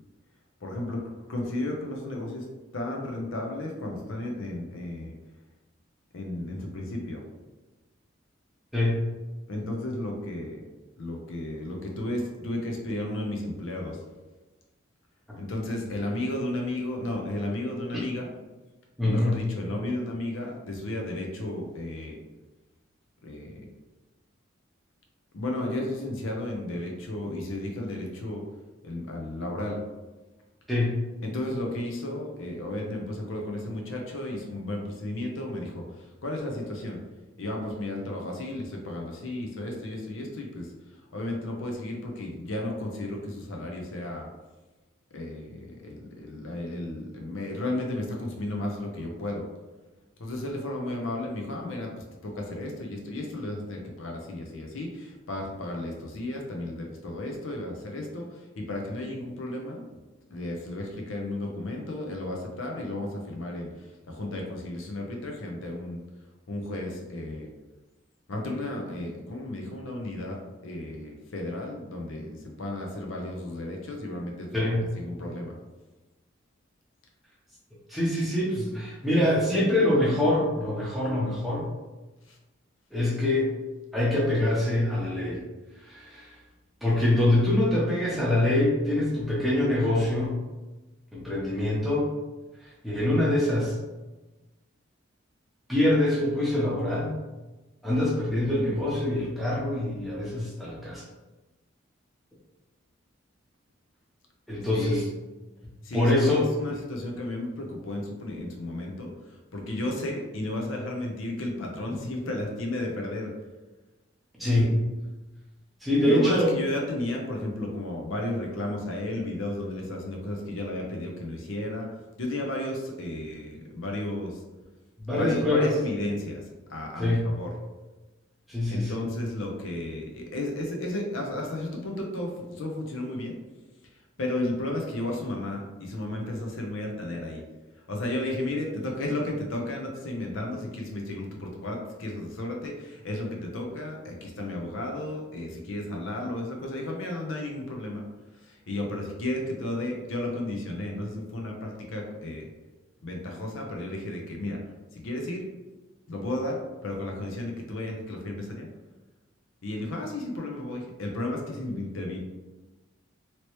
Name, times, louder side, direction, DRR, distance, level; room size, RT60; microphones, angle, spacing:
voice 1, 0.6-2.5 2.7-5.1 6.1-7.2 9.5-10.6 11.0-14.0 15.4-18.3 19.0-22.2 23.2-23.7 25.3-28.4 28.8-29.8 31.2-37.0 37.4-40.7 41.1-44.3 45.1-49.4 50.2-51.9 52.2-59.8 60.3-66.0 66.5-67.5 68.3-70.4 70.6-74.6 74.9-75.5 82.3-82.4 104.7-105.0 105.8-113.3 116.0-121.9 122.2-124.4 125.1-126.4 126.7-127.5 128.7-133.4 133.9-137.4 137.9-148.0 148.3-152.5 153.0-154.6 154.9-155.4 156.1-158.7 159.6-162.2, left 1 dB, 70° left, 0 dB, 0.6 m, -33 dB
voice 2, 19.0-19.4 30.7-30.9 74.5-74.9 77.9-81.7 82.9-83.5 83.9-85.4 85.8-86.3 86.8-90.3 91.1-92.1 92.8-93.8 95.7-97.1 97.8-101.0 104.5-105.0 105.9-106.5 114.4-114.8 115.8-116.5 125.1-125.7 127.0-127.2 128.5-129.1, left 1 dB, ahead, -7 dB, 0.7 m, -24 dB
3.0 x 2.9 x 3.0 m, 1.1 s
head